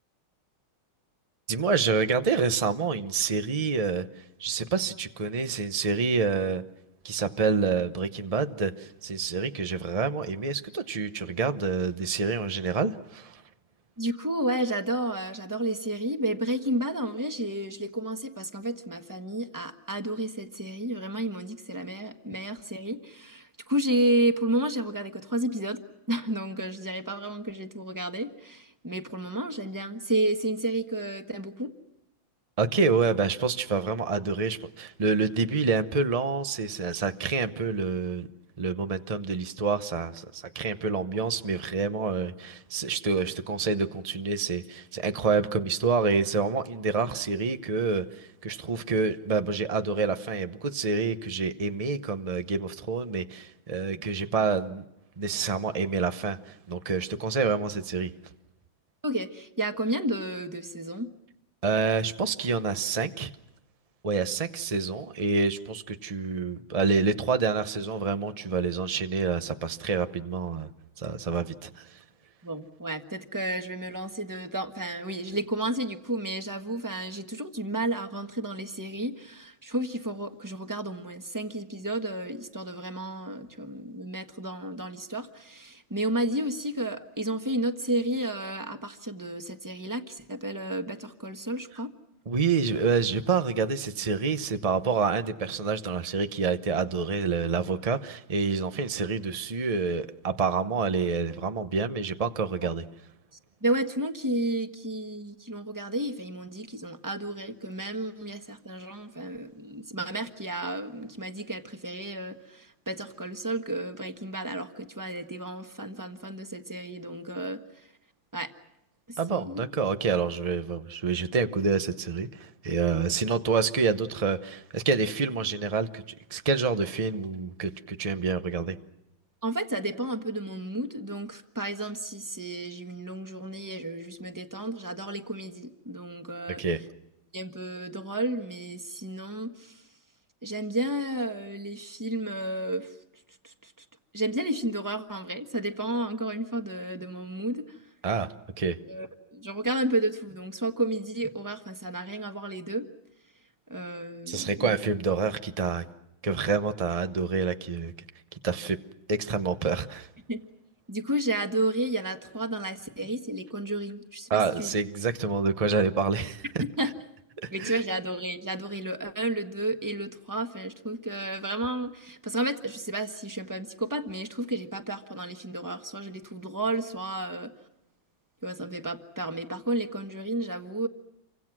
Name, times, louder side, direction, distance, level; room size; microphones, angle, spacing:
voice 1, 1.5-6.6 7.0-13.4 32.6-38.3 38.6-54.8 55.2-58.1 61.6-63.3 64.0-70.7 71.0-72.0 92.3-102.8 119.2-126.0 126.3-128.8 136.6-136.8 148.0-148.3 148.6-148.8 154.3-155.8 156.2-157.9 158.4-158.8 159.1-160.1 164.3-166.4 167.4-167.8, right 4 dB, 75° right, 0.3 m, -27 dB
voice 2, 14.0-25.8 26.1-31.7 53.9-54.0 59.0-61.1 72.4-91.9 103.6-117.9 118.3-118.5 119.1-119.6 129.4-136.6 137.3-139.8 140.4-142.9 143.4-143.8 144.1-147.8 148.9-152.9 153.7-154.8 160.3-160.4 160.9-164.7 166.8-166.9 167.5-177.5 178.4-180.9, right 1 dB, 10° right, 1.1 m, -31 dB
29.0 x 25.0 x 6.1 m
omnidirectional pair, 2.3 m